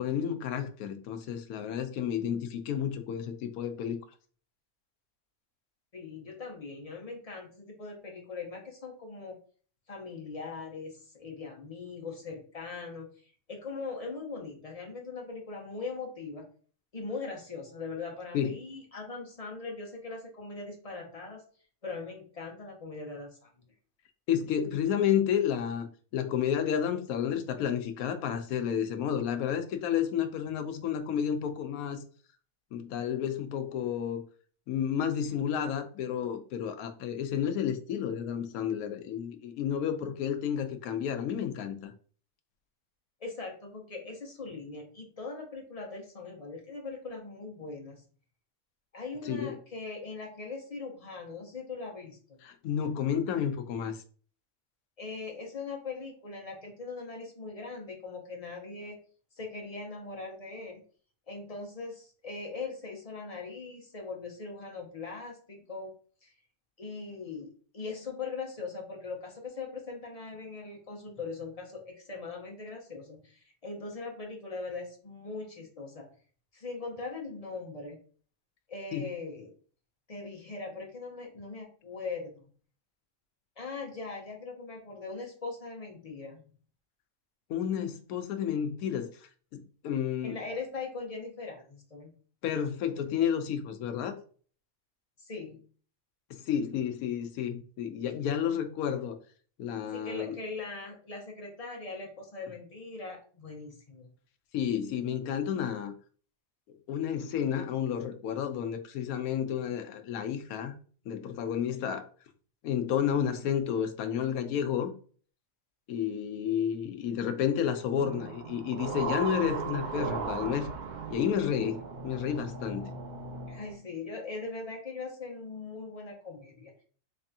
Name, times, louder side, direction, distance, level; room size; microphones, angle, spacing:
voice 1, 0.0-4.0 18.3-18.5 24.3-25.9 26.1-32.0 32.7-34.2 34.7-41.9 49.2-49.5 52.4-54.0 78.9-79.1 87.5-90.4 92.4-94.2 96.3-99.2 99.6-100.3 104.5-105.9 106.9-110.8 111.1-112.1 112.6-114.9 115.9-120.7 121.1-122.9, left 8 dB, 80° left, 1.0 m, -31 dB
voice 2, 5.9-9.4 9.9-16.5 16.9-21.4 21.8-23.5 43.2-48.0 48.9-52.4 55.0-59.0 59.4-60.8 61.3-65.9 66.2-66.3 66.8-76.1 76.5-78.0 78.7-79.5 80.1-82.5 83.6-86.5 90.2-92.1 95.2-95.6 99.9-104.1 123.5-126.7, left 4 dB, 30° left, 0.7 m, -40 dB
sound 1, 118.0-123.8, right 5 dB, 90° right, 0.4 m, -37 dB
3.4 x 3.2 x 2.7 m
omnidirectional pair, 1.5 m